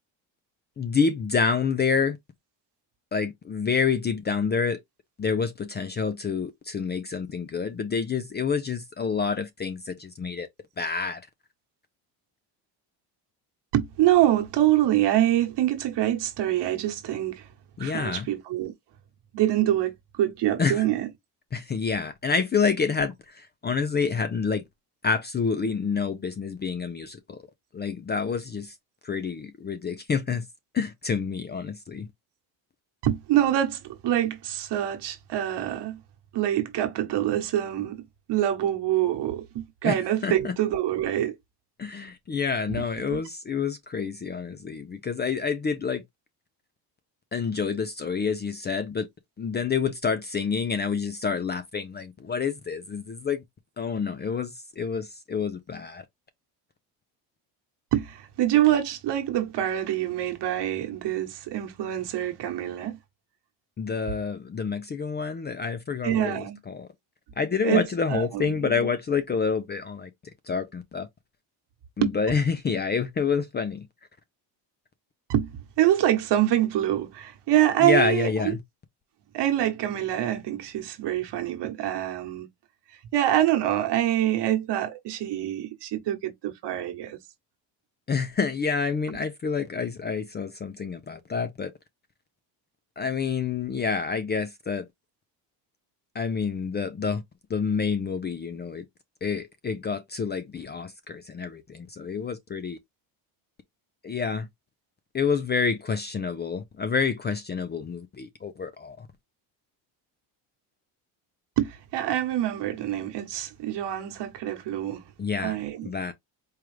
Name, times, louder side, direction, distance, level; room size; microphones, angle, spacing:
voice 1, 0.8-2.2 3.1-4.8 5.2-10.5 10.8-11.2 17.8-18.3 20.6-20.9 21.5-24.6 25.0-27.4 27.7-28.7 29.0-30.4 30.7-32.1 39.8-40.6 41.8-46.0 47.3-49.1 49.4-53.4 53.8-56.0 63.8-66.9 67.4-70.1 70.4-71.1 72.0-73.9 77.8-78.6 88.1-91.7 93.0-94.9 96.1-97.2 97.5-98.9 99.2-102.8 104.0-104.5 105.1-109.1 115.2-115.6 115.8-116.1, left 5 dB, 25° left, 0.5 m, -28 dB
voice 2, 13.7-17.5 17.8-18.7 19.3-21.1 33.0-36.0 36.3-38.0 38.3-41.3 43.1-43.2 57.9-63.0 66.0-66.6 67.6-67.8 68.1-68.7 72.0-72.1 75.3-75.5 75.8-78.5 79.3-82.5 83.1-87.2 111.6-115.0 115.4-115.9, right 12 dB, 60° right, 1.2 m, -25 dB
4.7 x 2.3 x 3.2 m
cardioid pair, 105°, 47 cm